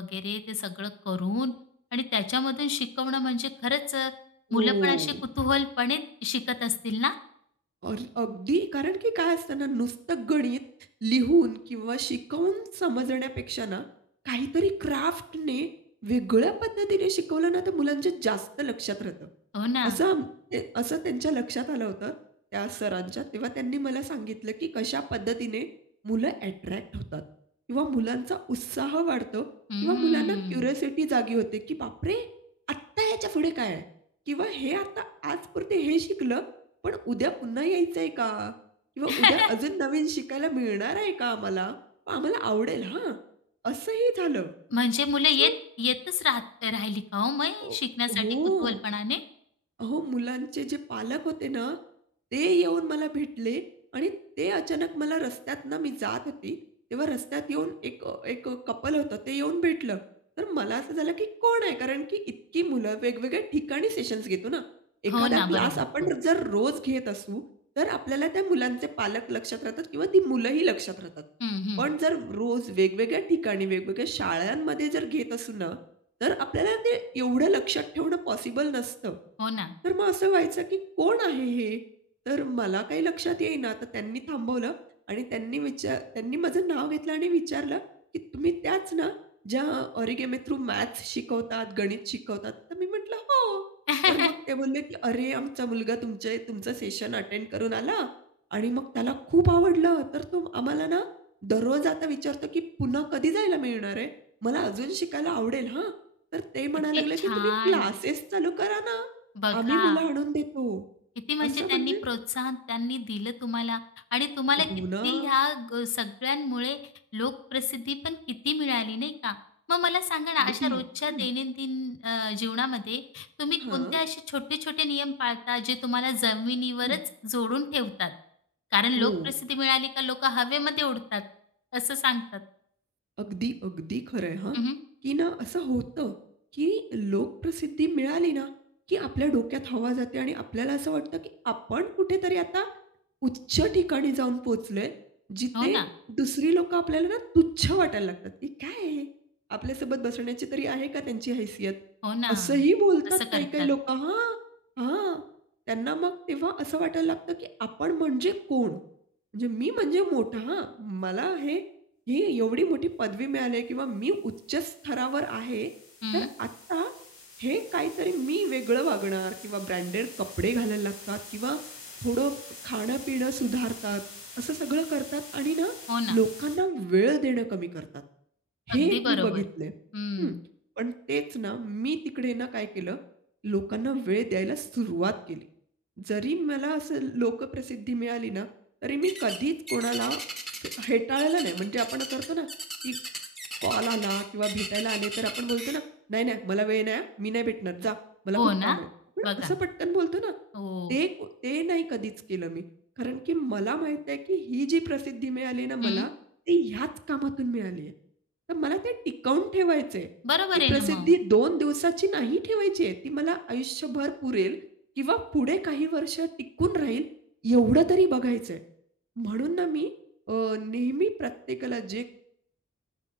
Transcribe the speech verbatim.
वगैरे ते सगळं करून आणि त्याच्यामधून शिकवणं म्हणजे खरंच अ, मुलं पण असे हो. कुतूहलपणे शिकत असतील ना? अर अगदी कारण की काय असतं ना, नुसतं गणित लिहून किंवा शिकवून समजण्यापेक्षा ना, काहीतरी क्राफ्टने वेगळ्या पद्धतीने शिकवलं ना, तर मुलांच्या जास्त लक्षात राहतं. हो ना. असं आम ते असं त्यांच्या लक्षात आलं होतं त्या सरांच्या. तेव्हा त्यांनी मला सांगितलं, की कशा पद्धतीने मुलं अट्रॅक्ट होतात किंवा मुलांचा उत्साह वाढतो किंवा मुलांना हम्म. क्युरिओसिटी जागी होते, की बापरे! आत्ता ह्याच्या पुढे काय आहे? किंवा हे आता आजपुरते हे शिकलं, पण उद्या पुन्हा यायचंय का? किंवा उद्या अजून नवीन शिकायला मिळणार आहे का आम्हाला? मग आम्हाला आवडेल हां. असंही झालं. म्हणजे मुलं सो येत येतच राहत राहिली का हो मग अ, शिकण्यासाठी हो. कुतूहलपणाने? अहो, मुलांचे जे पालक होते ना, ते येऊन मला भेटले आणि ते अचानक मला रस्त्यातनं मी जात होती, तेव्हा रस्त्यात येऊन एक अ, एक कपल होतं, ते येऊन भेटलं. तर मला असं झालं, की कोण आहे? कारण की इतकी मुलं वेगवेगळ्या ठिकाणी सेशन्स घेतो ना. हो एखादा ना, क्लास बरोबर. आपण हो. जर रोज घेत असू, तर आपल्याला त्या मुलांचे पालक लक्षात राहतात किंवा ती मुलंही लक्षात राहतात. हं, हं. पण जर रोज वेगवेगळ्या ठिकाणी, वेगवेगळ्या शाळांमध्ये जर घेत असू ना, तर आपल्याला ते एवढं लक्षात ठेवणं पॉसिबल नसतं. हो ना. तर मग असं व्हायचं, की कोण आहे हे? तर मला काही लक्षात येईना. तर त्यांनी थांबवलं आणि त्यांनी विचार त्यांनी माझं नाव घेतलं आणि विचारलं, की "तुम्ही त्याच ना, ज्या ऑरिगेमी थ्रू मॅथ्स शिकवतात, गणित शिकवतात?" तर मी म्हटलं, "हो." तर मग ते बोलले, की "अरे, आमचा मुलगा तुमचे तुमचं सेशन अटेंड करून आला आणि मग त्याला खूप आवडलं. तर तो आम्हाला ना दररोज आता विचारतो, की पुन्हा कधी जायला मिळणार आहे? मला अजून शिकायला आवडेल हां." तर ते म्हणायला किती लागले, की "तुम्ही छान. क्लासेस चालू करा ना. आम्ही बघा. मुलं आणून देतो." किती म्हणजे असं त्यांनी म्हणजे प्रोत्साहन त्यांनी दिलं तुम्हाला आणि तुम्हाला हो ना. किती ह्या ग सगळ्यांमुळे लोकप्रसिद्धी पण किती मिळाली नाही का? मग मला सांगा ना अशा अगदी. रोजच्या हं. दैनंदिन अ, जीवनामध्ये तुम्ही कोणते हां. असे छोटे-छोटे नियम पाळता जे तुम्हाला हं. जमिनीवरच जोडून ठेवतात? कारण हो. लोकप्रसिद्धी मिळाली का लोकं हवेमध्ये उडतात, असं सांगतात. अगदी, अगदी खरं आहे हां, हं, की ना असं होतं, की लोकप्रसिद्धी मिळाली ना, की आपल्या डोक्यात हवा जाते आणि आपल्याला असं वाटतं, की आपण कुठेतरी आता उच्च ठिकाणी जाऊन पोहोचलोय, हो जिथे ना. दुसरी लोकं आपल्याला ना तुच्छ वाटायला लागतात, की "काय आहे? आपल्यासोबत बसण्याची तरी आहे का त्यांची हैसियत?" हो ना. असंही बोलतात तसं काही-काही करतात. लोकं हां, हां. त्यांना मग तेव्हा असं वाटायला लागतं, की आपण म्हणजे कोण? म्हणजे मी म्हणजे मोठा हां, मला हे ही एवढी मोठी पदवी मिळाली आहे किंवा मी उच्च स्तरावर आहे, तर हं. आता हे काहीतरी मी वेगळं वागणार किंवा ब्रँडेड कपडे घालायला लागतात किंवा थोडं खाणं-पिणं सुधारतात. असं सगळं करतात आणि ना हो ना. लोकांना वेळ देणं कमी करतात. हे अगदी मी बरोबर. बघितलंय. हं. हं. पण तेच ना मी तिकडे ना काय केलं, लोकांना वेळ द्यायला सुरुवात केली. जरी मला असं लोकप्रसिद्धी मिळाली ना, तरी मी कधीच कोणाला हेटाळलं नाही. म्हणजे आपण करतो ना, की कॉल आला किंवा भेटायला आले, तर आपण बोलतो ना, "नाही, नाही, मला वेळ नाही हां, मी नाही भेटणार, जा, मला हो खूप ना? काम आहे." पण बघा. असं पटकन बोलतो ना, ते हो. ते नाही कधीच केलं मी. कारण की मला माहीत आहे, की ही जी प्रसिद्धी मिळाली ना हं. मला, ती ह्याच कामातून मिळाली आहे. तर मला ते टिकवून ठेवायचंय. ती बरोबर आहे ना मग. प्रसिद्धी दोन दिवसाची नाही ठेवायची आहे. ती मला आयुष्यभर पुरेल किंवा पुढे काही वर्ष टिकून राहील, एवढं तरी बघायचंय. म्हणून ना मी अ, नेहमी प्रत्येकाला जे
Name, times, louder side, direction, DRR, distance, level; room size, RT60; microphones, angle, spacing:
voice 1, 0.0-1.5 1.9-4.1 4.5-7.1 19.5-20.0 29.7-30.7 39.1-39.5 44.7-45.5 45.8-48.3 48.6-49.2 65.1-66.1 71.4-71.9 79.4-79.7 93.9-94.3 106.9-107.9 109.4-110.0 111.3-113.8 114.1-114.7 115.0-116.8 117.1-119.4 119.7-128.1 128.7-131.2 131.7-132.4 134.5-134.8 145.5-145.9 152.0-152.6 153.3-153.7 166.0-166.3 175.9-176.2 178.8-179.4 179.9-180.4 198.4-198.8 199.2-199.5 200.5-201.0 205.8-206.1 210.2-211.1, left 5 dB, 60° left, 13 dB, 0.6 m, -28 dB
voice 2, 4.5-5.2 7.8-10.6 11.0-13.8 14.3-15.7 16.0-19.3 19.8-22.1 22.5-25.7 26.0-27.2 27.7-29.5 29.8-32.3 32.7-33.8 34.3-36.4 36.8-38.5 39.0-41.8 42.1-43.2 43.6-44.5 45.4-45.5 47.6-47.8 48.1-48.8 49.8-51.8 52.3-53.6 53.9-56.6 56.9-60.0 60.4-64.6 65.0-67.4 67.8-71.1 71.8-75.8 76.2-79.2 79.8-81.8 82.3-84.7 85.1-87.8 88.1-89.1 89.4-93.6 94.1-98.1 98.5-101.1 101.4-104.1 104.4-105.9 106.3-109.1 109.5-110.8 111.4-112.0 114.6-115.4 120.4-121.3 123.6-124.0 126.8-127.0 129.0-129.3 133.2-134.6 135.0-136.1 136.6-138.5 138.9-141.2 141.4-142.7 143.2-144.9 145.3-145.8 146.1-148.2 148.4-149.1 149.5-151.8 152.3-154.4 154.8-155.2 155.7-158.8 159.3-161.6 162.1-165.7 166.1-166.9 167.4-171.6 172.0-174.0 174.4-175.7 176.1-178.0 178.7-179.7 180.2-180.3 180.8-183.0 183.4-185.4 186.0-188.5 188.8-190.2 190.6-192.5 192.8-193.0 193.6-195.8 196.1-198.0 198.3-198.9 199.2-200.4 200.9-202.6 203.0-206.1 206.5-207.9 208.5-210.1 210.7-214.6 215.0-217.1 217.4-218.6 219.2-219.9 220.3-222.0, right 3 dB, 45° right, 12 dB, 0.5 m, -28 dB
sound 1, 161.2-161.5 163.7-176.5, left 3 dB, 85° left, 2.6 m, -46 dB
sound 2, 189.0-189.4 189.7-190.9 191.2-195.8, right 1 dB, ahead, 0.8 m, -36 dB
14.5 x 6.0 x 3.8 m, 0.68 s
head